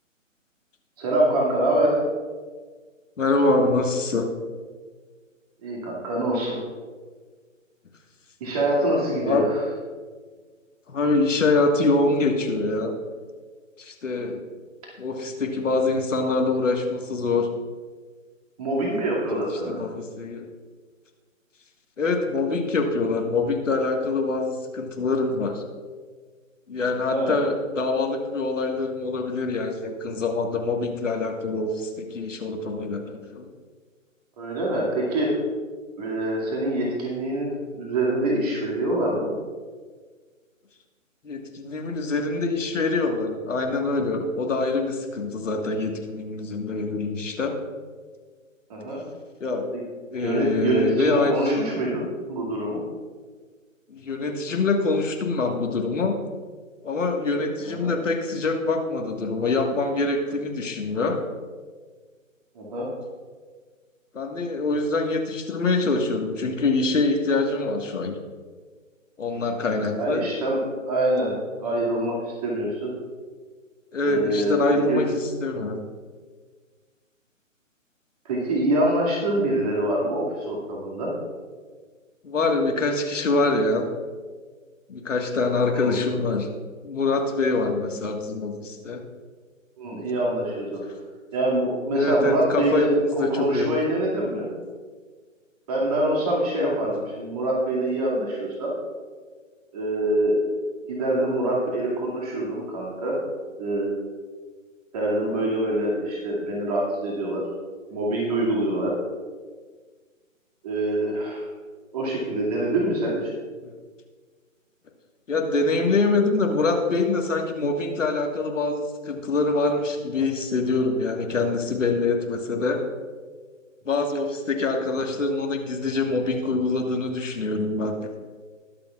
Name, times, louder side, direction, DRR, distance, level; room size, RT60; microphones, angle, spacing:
voice 1, 1.0-2.0 5.6-6.6 8.4-9.6 18.6-19.8 27.1-27.4 34.4-35.3 36.0-39.3 48.7-49.0 49.7-49.8 50.1-52.8 57.6-57.9 62.5-62.9 70.0-72.9 74.1-74.6 74.9-75.0 78.2-81.1 85.8-86.0 89.8-90.8 91.3-94.5 95.7-98.7 99.7-100.4 100.9-103.2 103.6-103.9 104.9-107.4 107.9-108.9 110.6-111.4 111.9-113.3, right 1 dB, 30° right, -3 dB, 2.2 m, -25 dB
voice 2, 3.2-4.3 9.2-9.5 10.9-12.9 13.8-14.4 15.0-17.5 19.3-20.5 22.0-25.6 26.7-33.5 41.2-47.6 49.4-49.7 50.1-51.6 53.9-56.1 56.8-61.2 64.1-68.2 69.2-70.3 71.7-71.8 73.9-75.8 82.2-83.9 84.9-86.5 86.8-89.0 91.9-93.7 96.6-96.8 115.3-122.8 123.8-127.9, left 3 dB, 65° left, 3 dB, 1.6 m, -25 dB
20.5 x 6.9 x 2.4 m, 1.5 s
figure-of-eight pair, 150°, 40 cm